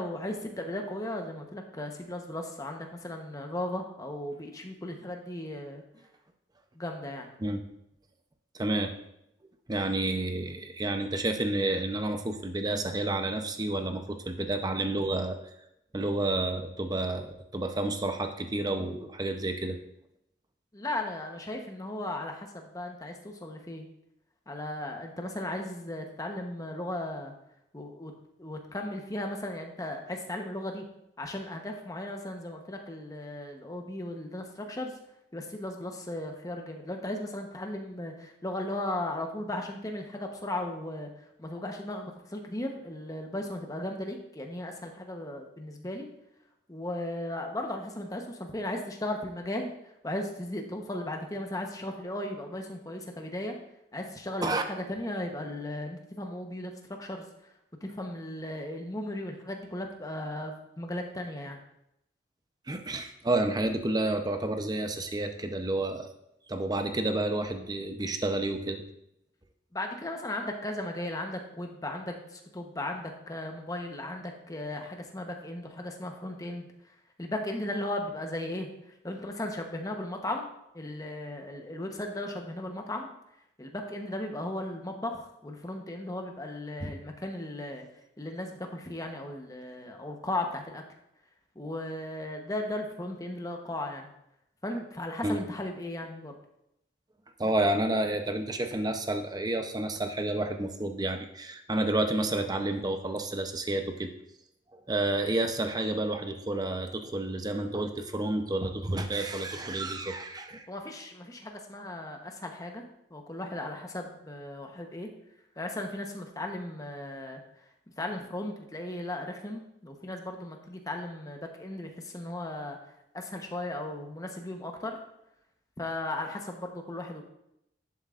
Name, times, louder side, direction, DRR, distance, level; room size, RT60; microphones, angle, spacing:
voice 1, 0.0-5.8 6.7-7.3 20.7-23.9 24.5-27.3 27.7-28.1 28.4-30.8 31.2-34.9 35.3-41.1 41.4-46.1 46.7-49.7 50.0-53.6 53.9-56.7 57.0-57.3 57.8-61.6 69.7-76.7 77.2-78.7 79.0-80.5 80.7-83.1 83.6-87.8 88.2-90.8 91.6-94.1 94.6-96.3 110.7-112.8 113.1-115.1 115.6-117.4 118.0-122.8 123.1-125.0 125.8-127.2, left 1 dB, 20° left, 3 dB, 0.9 m, -36 dB
voice 2, 8.5-8.9 9.7-15.4 15.9-19.8 54.4-54.6 62.7-66.1 66.5-68.8 86.8-86.9 95.2-95.4 97.4-104.1 104.7-110.7, right 2 dB, 20° right, 6 dB, 0.6 m, -30 dB
10.5 x 7.6 x 2.5 m, 0.81 s
head